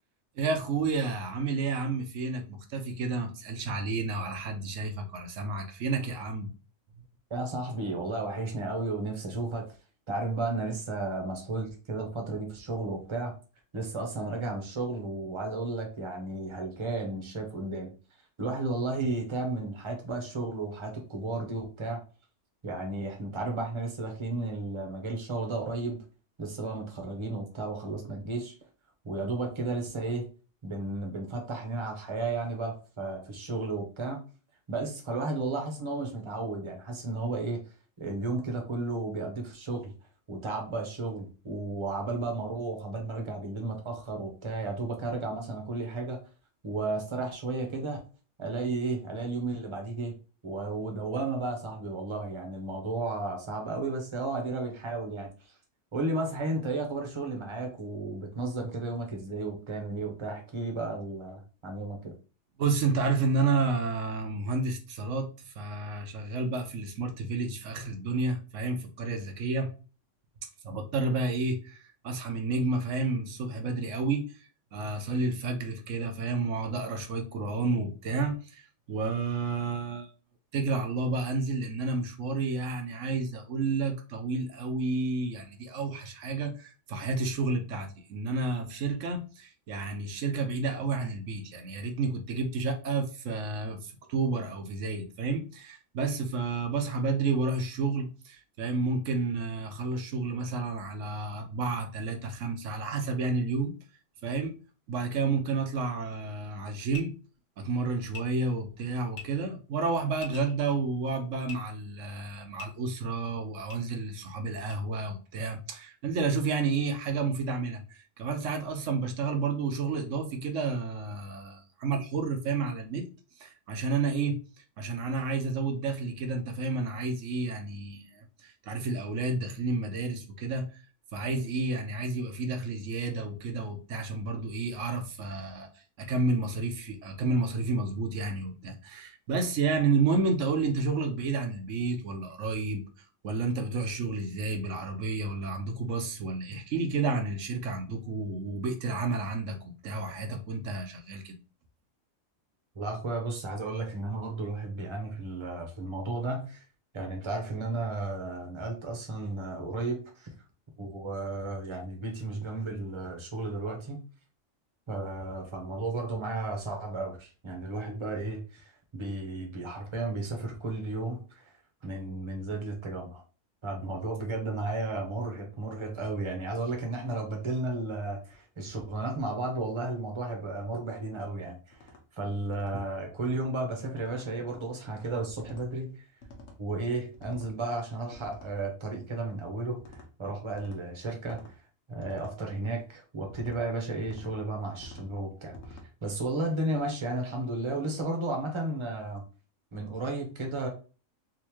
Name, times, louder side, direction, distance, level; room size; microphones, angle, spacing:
voice 1, 0.4-6.5 62.6-69.7 70.6-74.2 74.7-80.1 80.5-103.7 104.2-104.5 104.9-107.1 107.6-123.0 123.4-124.4 124.8-130.8 131.1-135.7 136.0-142.8 143.2-151.4, right 3 dB, 80° right, 1.0 m, -31 dB
voice 2, 7.3-9.7 10.1-13.4 13.7-17.9 18.4-22.0 22.6-26.0 26.4-28.5 29.0-30.3 30.6-34.2 34.7-37.6 38.0-39.9 40.3-46.2 46.6-48.0 48.4-50.1 50.4-55.3 55.9-62.1 152.7-156.6 156.9-160.3 160.8-164.0 164.9-171.4 171.8-173.2 173.6-186.0 186.6-191.4 191.9-199.2 199.7-200.7, right 2 dB, 25° right, 0.8 m, -33 dB
sound 1, 106.9-107.0 108.1-108.2 109.1-109.2 110.1-110.6 111.4-111.6 112.6-112.7 113.7-113.8 114.7-114.8, left 5 dB, 75° left, 1.3 m, -42 dB
sound 2, 181.7-182.0 182.5-182.7 183.2-183.5 184.0-184.3 185.3-185.7 186.2-186.6 187.1-187.5 188.1-188.5 189.8-190.1 190.5-190.8 191.2-191.6 192.0-192.3 193.3-193.6 194.0-194.3 194.8-195.1 195.5-195.9, left 1 dB, 90° left, 1.2 m, -48 dB
3.5 x 2.5 x 3.0 m
omnidirectional pair, 1.3 m